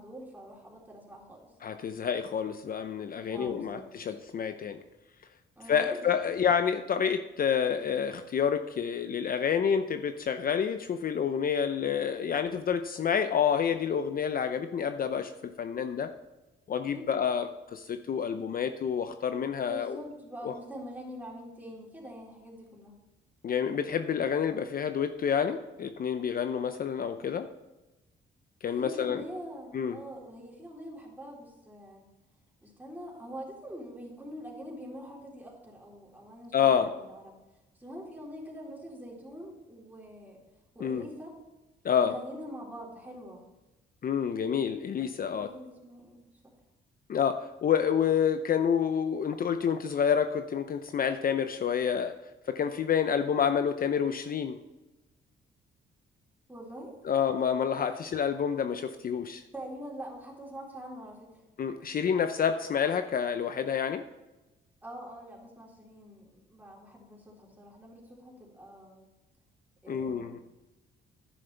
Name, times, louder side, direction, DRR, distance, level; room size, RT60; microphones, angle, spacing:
voice 1, 0.0-1.5 3.3-4.2 5.6-6.1 16.9-17.0 19.7-23.0 28.6-32.1 32.6-37.3 37.8-40.4 40.7-41.4 42.0-43.5 45.3-46.2 56.5-57.0 57.9-58.0 59.5-61.4 64.8-69.0 69.8-70.4, equal, 10° right, -3 dB, 3.8 m, -44 dB
voice 2, 1.6-4.8 5.7-15.3 15.6-16.1 16.7-20.0 20.4-20.5 23.4-27.5 28.6-29.2 29.7-30.0 36.5-36.9 40.8-41.0 41.8-42.1 44.0-45.5 47.1-52.1 52.5-54.6 57.0-59.4 61.6-64.0 69.9-70.4, left 7 dB, 45° left, 8 dB, 0.6 m, -28 dB
10.5 x 10.0 x 3.4 m, 1.0 s
cardioid pair, 90°, 20 cm